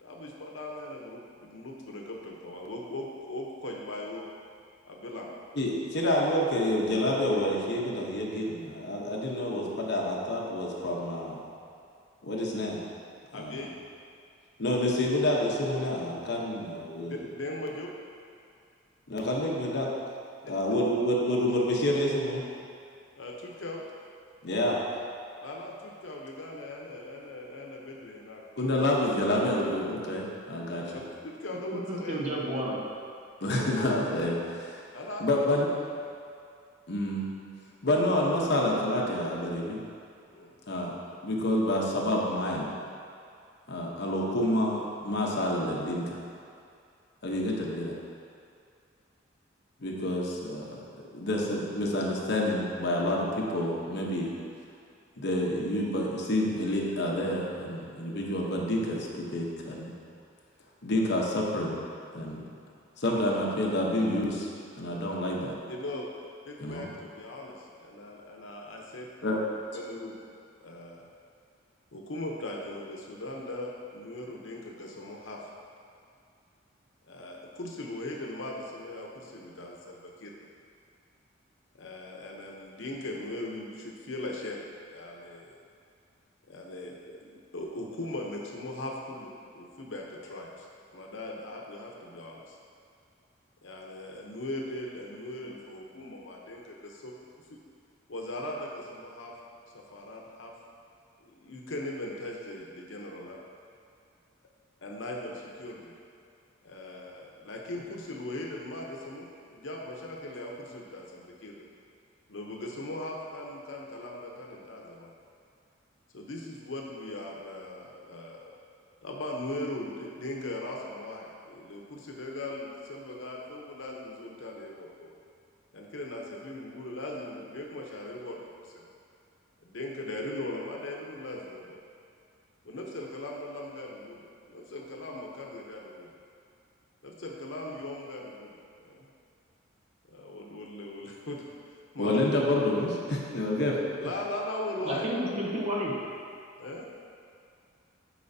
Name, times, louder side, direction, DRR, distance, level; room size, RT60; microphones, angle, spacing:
voice 1, 0.0-4.2 4.8-5.3 13.3-13.7 16.5-16.6 17.0-17.9 20.4-20.5 23.1-23.8 25.4-28.7 29.3-29.6 30.9-32.4 34.9-35.6 40.3-40.6 65.7-66.1 66.4-69.1 69.6-70.2 70.6-71.1 71.9-75.4 77.1-80.4 81.8-85.6 86.5-90.7 90.9-92.6 93.6-97.1 98.1-99.3 99.7-100.5 101.2-103.4 104.8-105.9 106.6-111.6 112.3-115.1 116.1-118.5 119.0-125.1 125.7-128.9 129.6-131.8 132.6-136.1 137.0-138.5 138.8-139.1 140.1-141.4 141.7-142.2 144.0-145.1 146.6-146.9, left 1 dB, 85° left, -1 dB, 0.9 m, -39 dB
voice 2, 5.6-11.4 12.2-12.8 13.3-13.6 14.6-17.2 19.1-19.9 20.4-22.4 24.4-24.8 28.6-31.0 33.4-34.8 35.2-35.7 36.9-37.3 37.8-39.8 40.7-40.9 41.2-42.7 43.7-46.2 47.2-48.0 49.8-50.8 51.1-54.3 55.2-59.9 60.8-61.8 62.1-62.4 63.0-64.5 64.8-65.6 66.6-66.9 69.2-69.4 142.0-143.8, left 1 dB, 60° left, -2 dB, 1.0 m, -28 dB
voice 3, 31.9-32.8 144.8-145.9, equal, 35° right, -4 dB, 1.1 m, -31 dB
10.0 x 4.9 x 2.8 m, 2.4 s
head